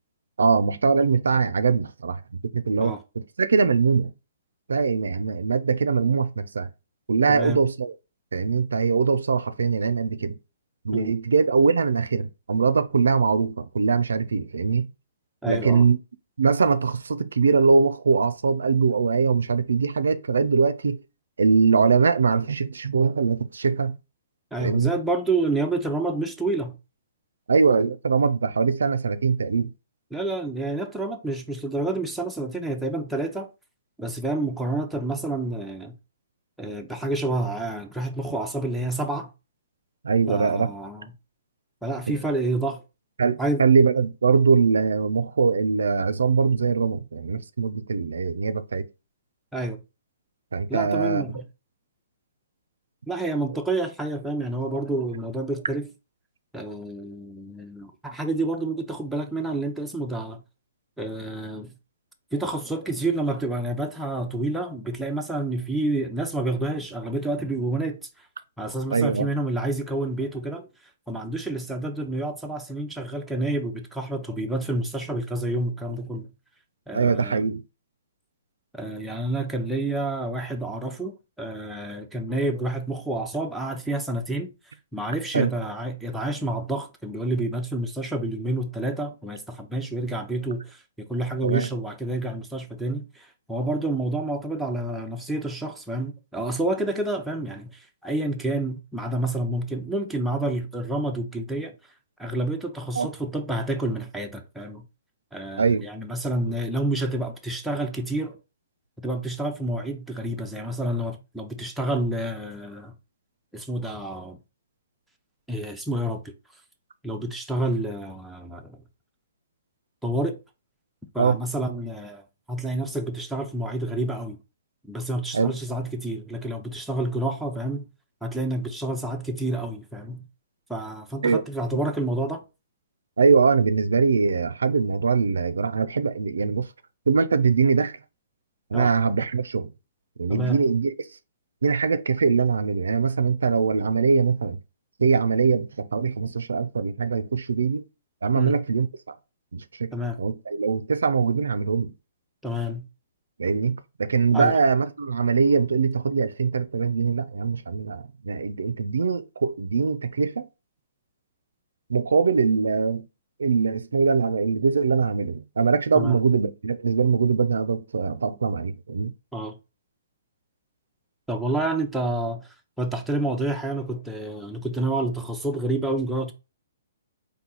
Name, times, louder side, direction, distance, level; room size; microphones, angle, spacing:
voice 1, 0.4-2.2 2.5-4.1 4.7-6.7 7.1-7.9 8.3-10.4 10.8-14.9 15.5-16.0 16.4-21.0 21.4-24.0 24.6-24.9 27.5-29.7 40.0-40.7 42.1-42.2 43.2-48.9 50.5-51.2 68.9-69.3 76.9-77.6 85.3-85.5 91.4-91.7 103.0-103.1 105.6-105.9 121.2-121.4 125.3-125.5 131.2-131.4 131.7-131.8 133.2-136.7 137.1-138.0 138.7-139.7 140.2-140.9 141.6-144.6 145.0-147.9 148.2-148.9 149.5-151.9 153.4-160.5 161.9-163.1 163.4-169.1, right 5 dB, 85° right, 0.5 m, -22 dB
voice 2, 7.3-7.6 10.9-11.1 15.4-15.9 24.5-26.8 30.1-33.5 34.0-36.0 36.6-39.3 40.3-41.1 41.8-42.8 43.4-43.6 49.5-49.8 50.7-51.4 53.1-55.9 56.5-60.4 61.0-61.7 62.3-68.3 68.6-70.7 71.1-76.3 76.9-77.5 78.7-84.5 84.9-101.7 102.2-104.9 105.3-108.4 109.0-112.9 113.5-114.4 115.5-116.3 117.0-118.8 120.0-120.4 121.1-122.2 122.5-124.4 124.9-127.9 128.2-130.3 130.7-132.4 138.7-138.9 140.3-140.6 148.3-148.6 149.9-150.2 152.4-152.9 154.3-154.6 165.9-166.2 169.3-169.6 171.3-176.3, right 2 dB, ahead, 0.6 m, -29 dB
4.2 x 2.7 x 3.9 m
hypercardioid pair, 140°, 0 cm